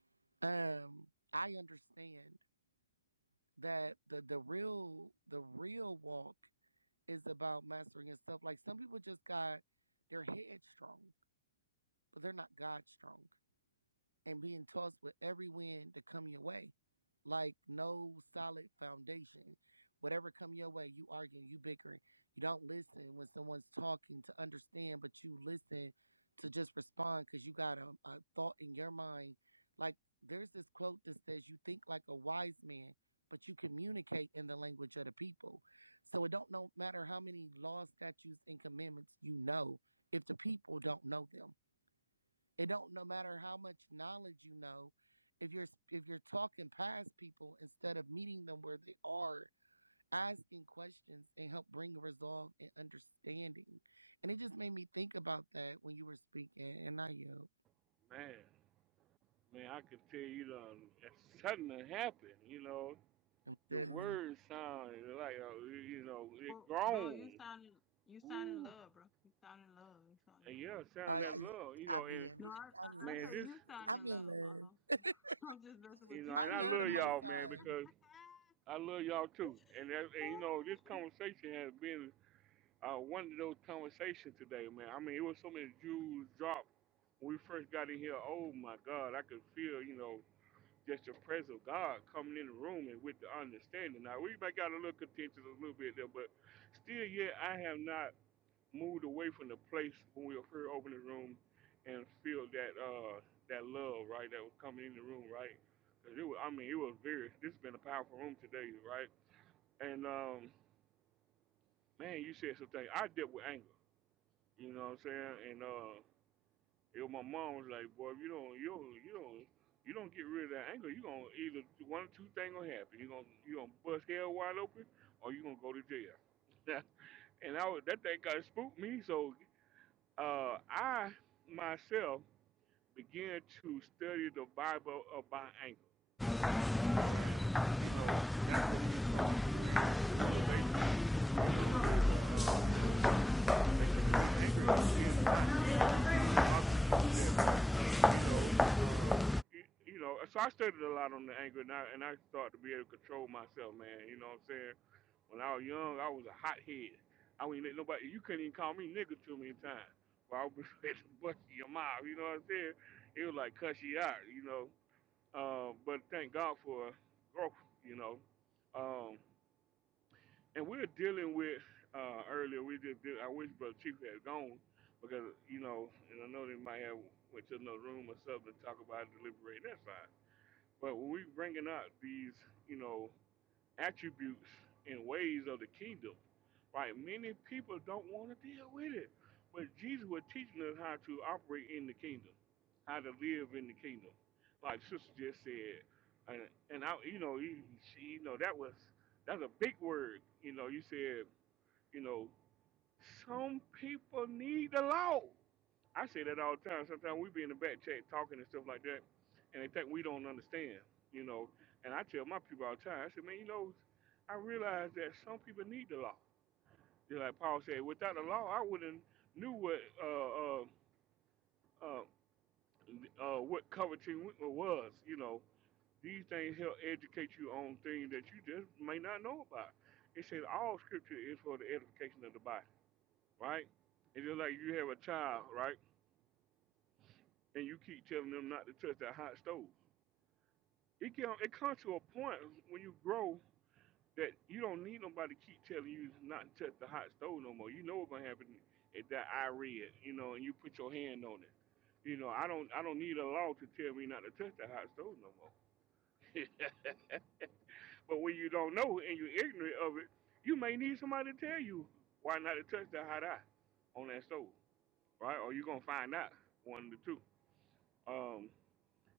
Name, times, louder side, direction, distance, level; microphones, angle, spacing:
voice 1, 0.4-1.1 1.3-2.4 3.6-6.3 7.1-9.6 10.1-11.1 12.2-13.3 14.3-16.7 17.2-25.9 26.4-29.9 30.2-32.9 33.3-39.8 40.1-41.5 42.6-44.9 45.4-49.5 50.1-57.5 63.5-64.2 71.1-71.5 71.9-72.4 72.7-73.5 73.9-75.4 76.3-77.8, right 2 dB, 80° right, 0.9 m, -44 dB
voice 2, 58.1-58.5 59.5-63.0 63.7-67.3 68.2-68.7 70.4-72.3 73.0-73.5 76.1-77.9 78.7-82.4 82.8-86.6 87.2-90.2 90.5-98.1 98.7-105.6 106.0-109.5 109.8-110.5 112.0-113.7 114.6-116.0 116.9-119.5 119.9-126.2 126.7-129.4 129.7-129.9 130.2-132.3 133.0-135.8 137.0-140.9 141.4-143.0 143.8-145.5 145.9-155.0 155.3-157.0 157.4-159.9 160.3-164.7 165.3-167.0 167.3-168.2 168.7-169.2 170.1-174.6 175.0-180.1 180.4-183.1 183.8-186.2 186.7-192.3 192.9-194.1 194.6-195.8 196.3-198.9 199.3-201.3 201.9-202.3 203.0-205.3 205.9-209.1 209.5-210.8 211.1-213.7 214.3-216.2 216.8-219.0 219.3-220.7 221.8-222.1 222.9-225.4 226.0-232.7 233.4-233.7 234.1-235.8 237.0-237.2 237.5-239.7 241.0-243.4 244.2-248.6 248.9-251.5 252.0-255.5 256.2-260.1 260.4-261.9 262.2-263.4 263.9-264.5 265.2-267.2 268.1-268.5, right 15 dB, 35° right, 2.7 m, -45 dB
voice 3, 66.5-67.8 68.1-70.8 72.4-74.8 75.4-77.1 78.0-78.5 79.4-79.5 80.2-81.1, left 6 dB, 20° left, 6.8 m, -55 dB
sound 1, 136.2-149.4, left 1 dB, 5° left, 0.9 m, -32 dB
figure-of-eight pair, 95°, 0 cm